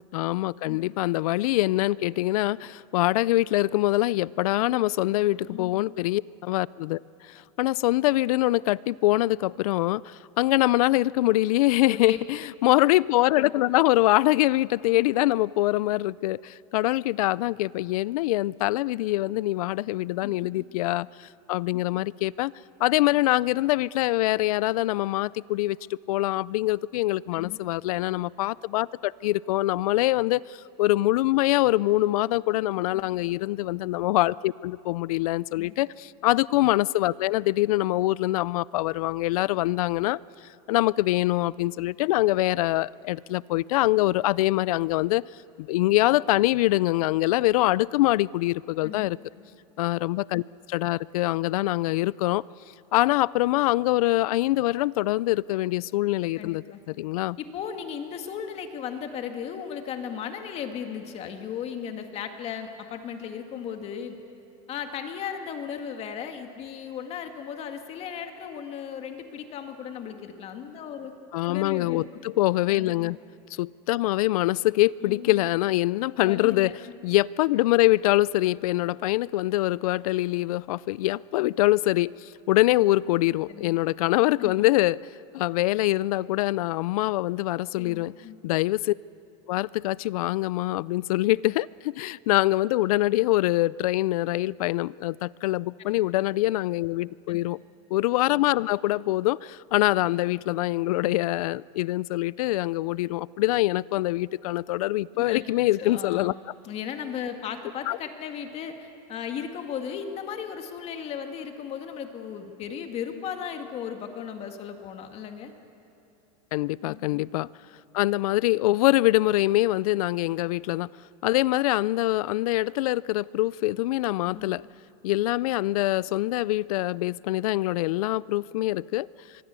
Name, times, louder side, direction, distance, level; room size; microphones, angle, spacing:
voice 1, 0.1-7.0 7.3-21.1 21.5-22.5 22.8-25.8 26.1-40.2 40.7-45.2 45.6-49.2 49.8-52.4 52.9-57.4 71.3-73.2 73.6-76.7 77.0-85.0 85.3-88.1 88.4-88.9 89.5-97.6 97.9-106.3 107.9-108.0 116.5-117.5 117.9-120.9 121.2-124.6 125.0-129.1, left 17 dB, 85° left, 0.5 m, -24 dB
voice 2, 11.8-12.2 20.2-20.3 27.3-27.6 32.9-33.0 35.6-35.7 48.8-49.1 56.4-56.8 57.4-64.2 64.7-71.1 71.5-72.0 72.7-73.1 75.0-75.4 76.2-77.0 83.5-83.8 84.4-84.7 87.8-88.4 95.8-95.9 97.3-97.4 105.1-105.4 105.8-106.3 106.6-115.5 116.8-117.2 124.2-124.5, left 8 dB, 35° left, 2.0 m, -36 dB
24.5 x 22.5 x 8.3 m
supercardioid pair, 155°, 18 cm